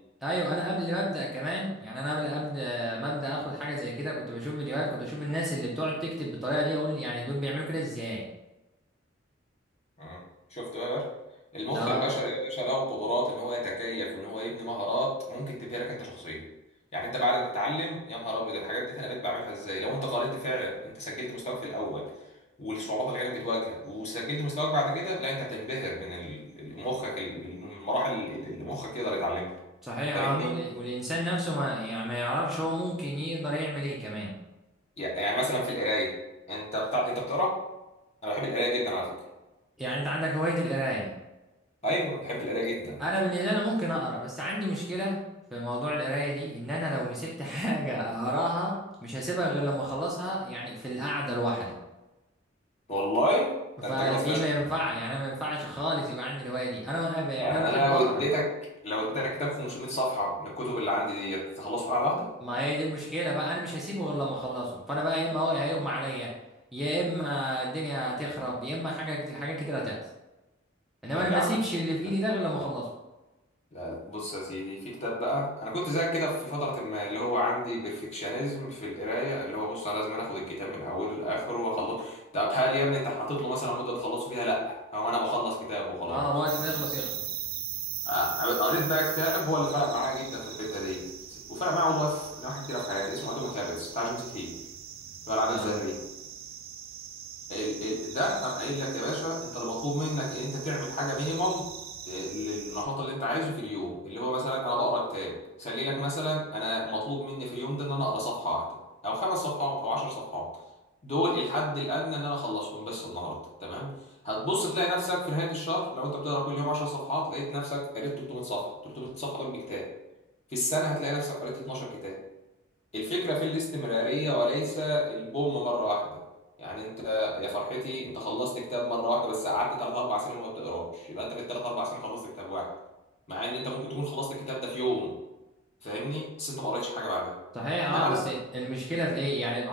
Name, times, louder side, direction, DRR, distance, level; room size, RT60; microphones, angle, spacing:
voice 1, 0.2-8.3 11.7-12.1 29.8-34.3 39.8-41.1 43.0-45.2 45.5-51.8 53.9-58.2 62.4-66.3 66.7-70.0 71.0-72.9 86.1-87.2 95.5-95.8 137.5-139.7, equal, ahead, -5 dB, 0.6 m, -31 dB
voice 2, 10.5-11.1 11.5-16.4 16.9-22.1 22.6-29.5 30.1-30.5 35.0-36.1 36.5-37.6 38.2-39.1 41.8-43.0 52.9-53.5 53.8-54.6 57.4-58.4 58.8-62.3 71.1-71.5 72.0-72.1 73.7-86.2 88.0-91.1 91.5-94.5 95.3-96.0 97.5-101.7 102.1-108.7 109.0-110.5 111.0-113.9 114.2-119.9 120.5-122.2 122.9-126.2 126.6-132.7 133.3-135.1 135.8-137.3 137.9-138.2, equal, 35° left, -3 dB, 1.0 m, -30 dB
sound 1, 86.5-102.8, right 10 dB, 50° right, 0.3 m, -40 dB
4.2 x 2.4 x 3.6 m, 1.0 s
head